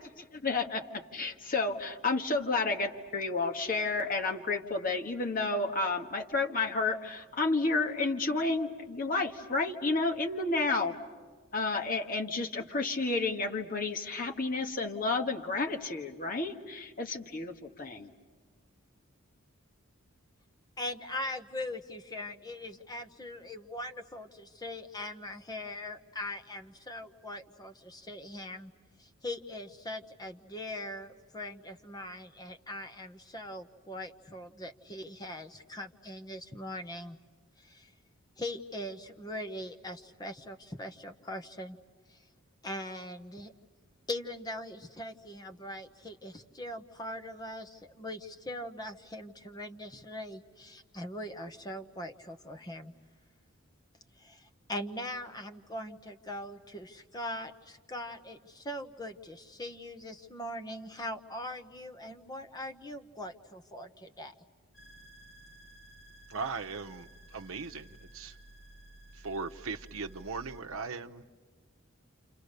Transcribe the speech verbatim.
So I'm so glad I get to hear you all share, and I'm grateful that even though um, my throat might hurt, I'm here enjoying life, right? You know, in the now, uh, and, and just appreciating everybody's happiness and love and gratitude, right? It's a beautiful thing. And I agree with you, Sharon. It is absolutely wonderful to see Amber here. I am so grateful to see him. He is such a dear friend of mine, and I am so grateful that he has come in this morning. He is really a special, special person, and even though he's taking a break, he is still part of us. We still love him tremendously, and we are so grateful for him. And now I'm going to go to Scott. Scott, it's so good to see you this morning. How are you, and what are you grateful for today? I am amazing. It's four fifty in the morning where I am.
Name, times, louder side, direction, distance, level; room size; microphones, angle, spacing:
voice 1, 0.0-10.9 11.5-18.1, left 3 dB, 40° left, 1.6 m, -31 dB
voice 2, 20.8-28.7 29.0-37.2 37.6-37.9 38.4-41.8 42.1-42.2 42.6-43.5 44.1-52.9 54.2-64.3, left 1 dB, 20° left, 1.1 m, -41 dB
sound 1, 64.7-70.6, right 1 dB, 70° left, 6.2 m, -54 dB
voice 3, 66.3-67.1 67.3-68.3 69.2-71.3, right 4 dB, 75° right, 0.9 m, -38 dB
29.5 x 28.5 x 6.7 m
head